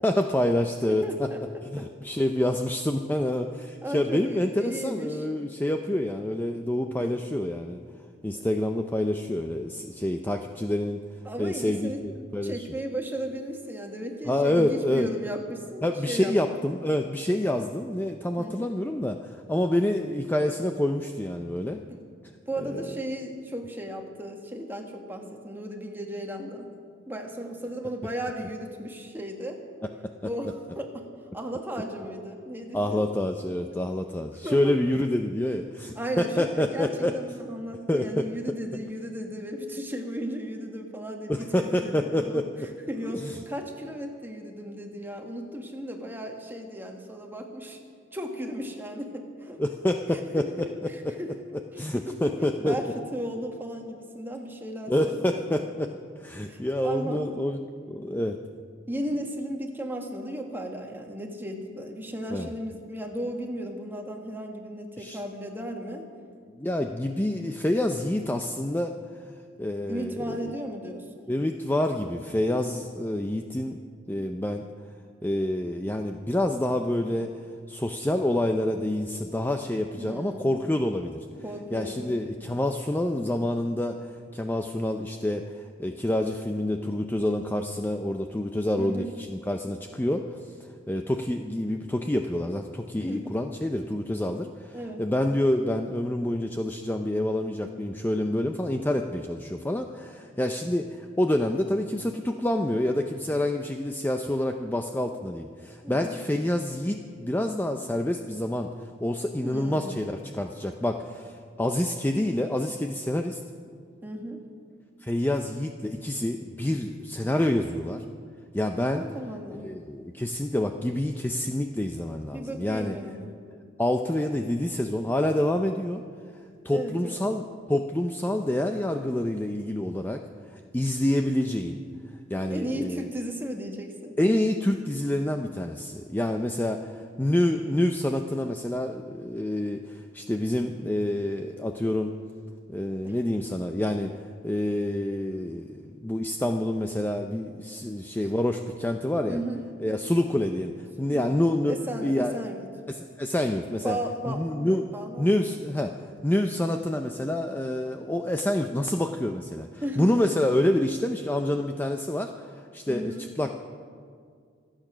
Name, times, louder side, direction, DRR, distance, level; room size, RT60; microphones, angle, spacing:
voice 1, 0.0-1.0 1.6-7.8 8.2-11.0 11.4-12.5 14.3-15.1 15.8-21.8 30.0-30.1 32.7-37.1 37.9-38.3 41.3-42.4 43.1-43.4 49.6-50.5 50.8-51.1 51.8-52.8 54.9-58.4 62.3-62.5 65.0-65.2 66.5-69.3 69.6-70.5 71.3-73.8 74.1-74.7 75.2-77.3 77.7-81.3 81.7-90.5 90.9-108.7 109.0-113.4 115.0-118.0 118.5-119.0 119.6-123.0 123.8-126.0 126.6-130.2 130.5-131.8 132.3-133.1 134.2-142.1 142.7-144.1 144.4-149.4 149.8-152.4 152.9-154.0 154.3-163.6, left 1 dB, 10° left, 5 dB, 0.5 m, -27 dB
voice 2, 0.8-1.4 1.8-1.9 3.8-5.2 7.0-7.2 11.2-12.0 12.4-16.6 18.4-18.7 21.9-22.0 22.5-26.7 27.1-29.6 30.2-33.1 34.4-34.8 35.9-42.4 42.9-47.8 48.1-49.6 50.4-51.3 51.7-52.3 52.6-55.4 56.5-57.2 58.9-66.1 69.9-71.3 80.0-80.4 81.4-82.2 88.8-89.1 93.1-93.4 94.7-95.0 105.8-106.2 109.4-110.1 114.0-114.4 118.9-119.6 122.3-123.3 126.7-127.3 132.4-134.2 143.0-143.2 149.3-149.6 151.0-151.4 151.7-152.7 153.8-155.3 159.8-160.1 162.9-163.3, right 1 dB, 10° right, 2 dB, 1.6 m, -35 dB
26.0 x 9.0 x 6.2 m, 2.1 s
head